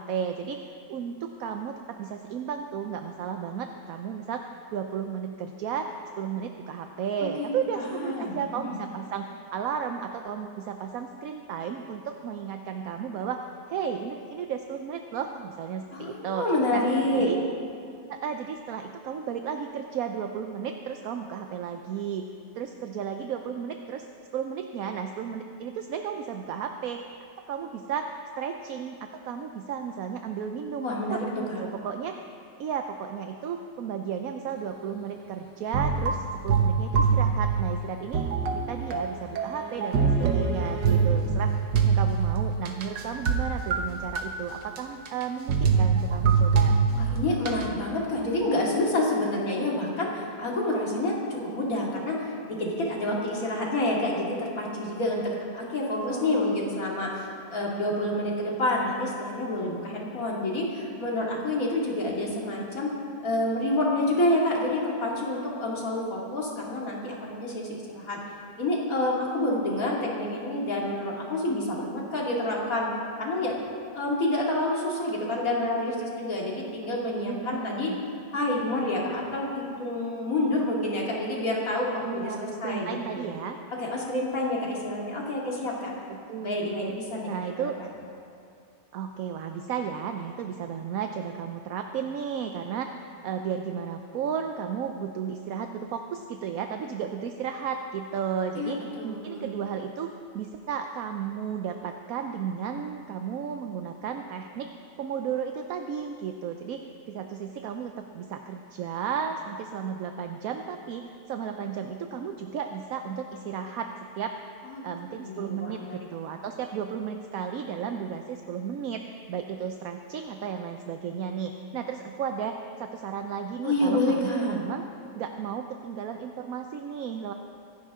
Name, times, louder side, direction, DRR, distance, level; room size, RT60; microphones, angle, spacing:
voice 1, 0.0-16.5 16.7-16.8 17.1-17.4 18.1-22.3 22.5-24.1 24.3-27.0 27.5-28.1 28.4-32.2 32.6-38.2 38.5-41.5 41.8-46.8 56.0-56.8 77.3-78.0 82.0-83.6 86.1-87.0 87.2-87.8 88.9-92.9 93.2-104.7 105.0-113.9 114.2-114.5 114.8-124.8 125.1-127.3, right 7 dB, 65° right, 5 dB, 1.0 m, -34 dB
voice 2, 7.9-8.8 15.9-17.3 30.8-31.6 46.9-55.2 55.5-62.9 63.2-68.2 68.6-72.9 73.2-73.6 73.9-78.0 78.3-83.3 83.7-85.9 86.4-87.5 98.6-99.5 114.7-114.8 115.1-116.0 123.6-124.6, left 1 dB, 50° left, -3 dB, 2.8 m, -28 dB
sound 1, 35.7-37.8 38.1-43.4 43.7-44.3 44.8-44.9 45.1-45.2 45.5-47.7, right 5 dB, 85° right, 1.8 m, -24 dB
24.5 x 11.0 x 3.7 m, 2.5 s
omnidirectional pair, 1.9 m